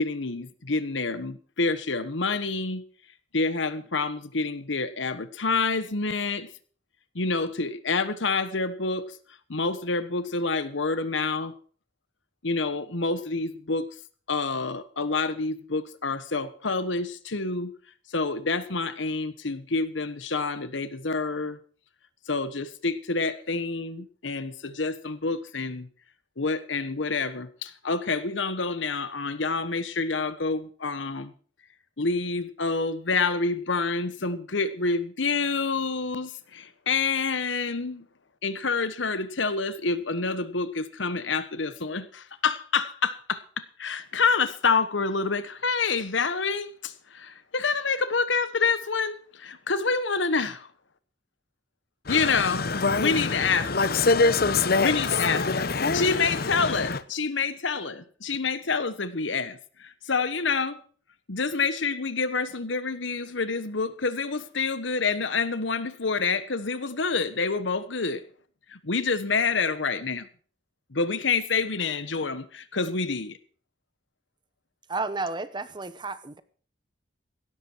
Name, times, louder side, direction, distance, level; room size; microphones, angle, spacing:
voice 1, 0.0-2.8 3.3-6.5 7.1-9.0 9.5-11.5 12.4-13.9 14.3-17.7 18.1-21.6 22.3-25.9 26.4-31.3 32.0-38.0 38.4-50.7 52.1-52.7 53.0-53.9 54.8-55.6 55.9-60.8 61.3-68.2 68.7-70.3 70.9-73.4, left 4 dB, 80° left, 1.2 m, -27 dB
voice 2, 52.1-57.0, left 4 dB, 50° left, 0.9 m, -25 dB
voice 3, 74.9-76.4, right 3 dB, 25° right, 0.9 m, -32 dB
17.0 x 12.5 x 4.6 m
head